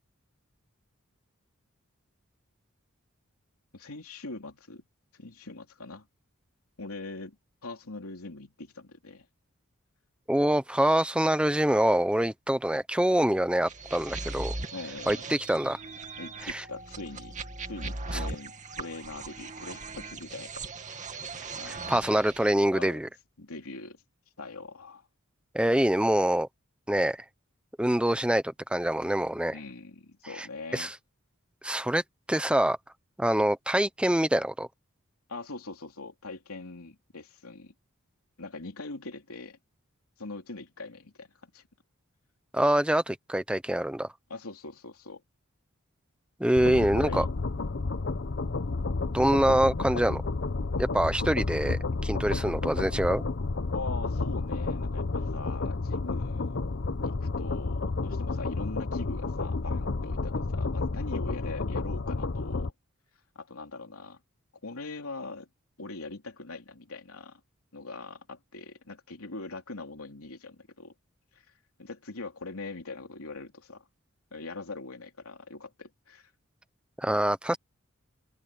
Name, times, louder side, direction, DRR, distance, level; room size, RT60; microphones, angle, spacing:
voice 1, 3.7-4.9 5.1-6.1 6.8-7.4 7.6-9.3 14.7-15.3 16.2-17.4 17.7-20.7 21.5-21.8 22.7-23.0 23.4-24.0 24.4-25.0 29.5-30.9 35.3-37.7 38.4-39.6 40.2-41.6 44.3-45.2 46.6-47.3 53.7-56.7 57.0-62.7 63.3-64.2 64.6-65.5 65.8-67.4 67.7-70.9 71.8-73.9 74.3-76.3, left 3 dB, 85° left, 3.0 m, -42 dB
voice 2, 10.3-14.5 15.1-15.8 16.4-16.6 18.1-18.2 21.7-23.1 25.5-26.5 26.9-27.2 27.8-29.6 30.3-30.5 30.7-30.9 31.6-32.0 32.3-32.8 33.2-34.7 42.5-44.1 46.4-47.3 49.1-50.2 50.8-53.2 77.0-77.6, right 1 dB, 5° right, 0.8 m, -25 dB
sound 1, 13.7-22.5, right 3 dB, 35° right, 2.4 m, -39 dB
sound 2, 46.6-62.7, left 3 dB, 55° left, 0.8 m, -31 dB
open air
head